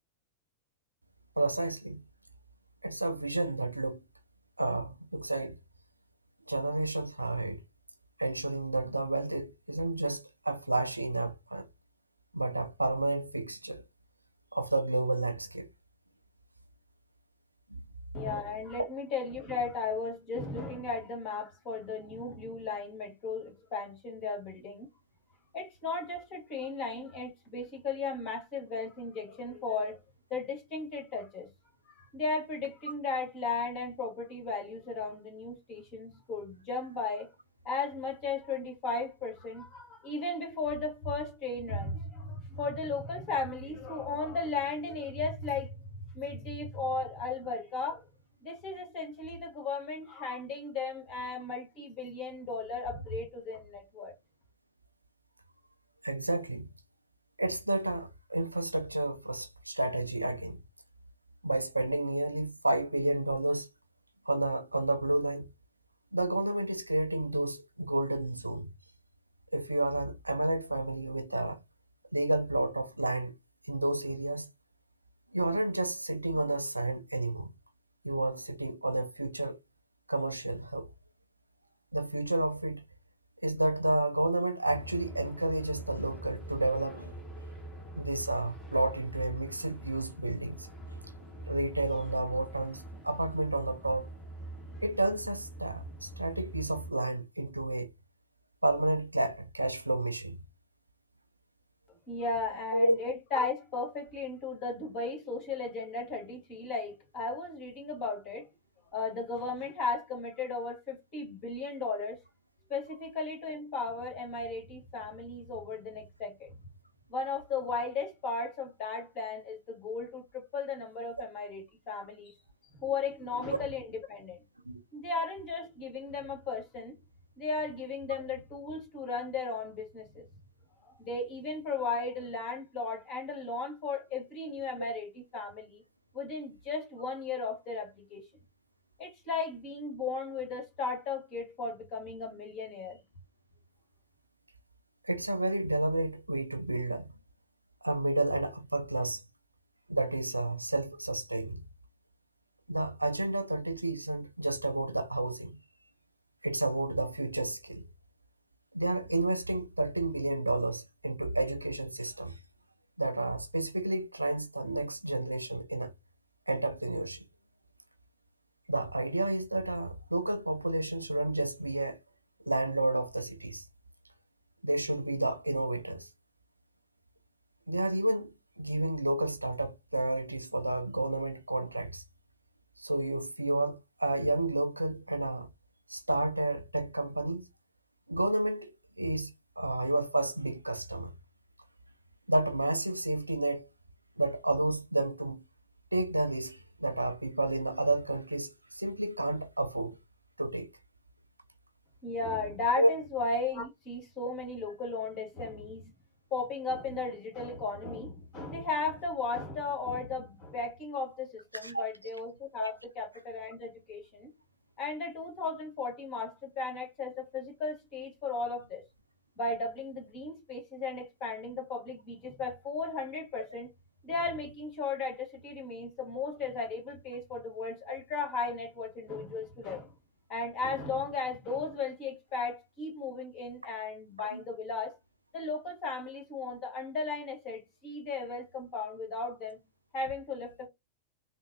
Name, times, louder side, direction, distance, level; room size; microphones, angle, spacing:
voice 1, 1.4-2.0 2.8-4.0 4.6-5.6 6.5-7.6 8.2-11.6 12.3-13.8 14.5-15.7 56.0-56.7 57.4-60.6 61.4-63.7 64.3-65.4 66.1-68.7 69.5-71.6 72.1-73.3 73.7-74.5 75.3-77.5 78.0-79.6 80.1-80.9 81.9-82.8 83.4-87.1 88.0-90.7 91.5-94.1 94.8-97.9 98.6-100.4 102.7-103.0 123.5-123.6 124.7-124.8 145.0-147.1 147.8-149.2 149.9-151.6 152.7-155.5 156.4-157.8 158.7-162.4 163.0-165.9 166.5-167.2 168.7-172.0 172.5-173.6 174.6-176.1 177.7-182.0 182.8-185.5 185.9-187.4 188.1-188.7 189.0-191.1 192.3-193.7 194.2-195.4 195.9-200.0 200.4-200.7 202.8-202.9 211.6-211.8 212.6-212.7 234.3-234.4, right 2 dB, 85° right, 0.3 m, -30 dB
voice 2, 18.1-24.9 25.5-30.0 30.3-31.5 31.9-37.3 37.6-45.8 46.0-48.0 48.4-54.1 102.1-108.5 108.9-112.2 112.7-116.5 117.1-122.3 122.8-123.8 124.1-124.4 124.9-127.0 127.4-130.2 130.8-135.8 136.1-138.2 139.0-143.0 202.0-205.9 206.3-214.3 214.8-218.8 219.4-223.7 224.0-229.9 230.3-234.9 235.3-239.6 239.9-240.7, left 4 dB, 35° left, 1.6 m, -35 dB
sound 1, 84.7-96.9, right 1 dB, 10° left, 1.2 m, -44 dB
3.8 x 2.0 x 2.6 m
figure-of-eight pair, 90°, 0 cm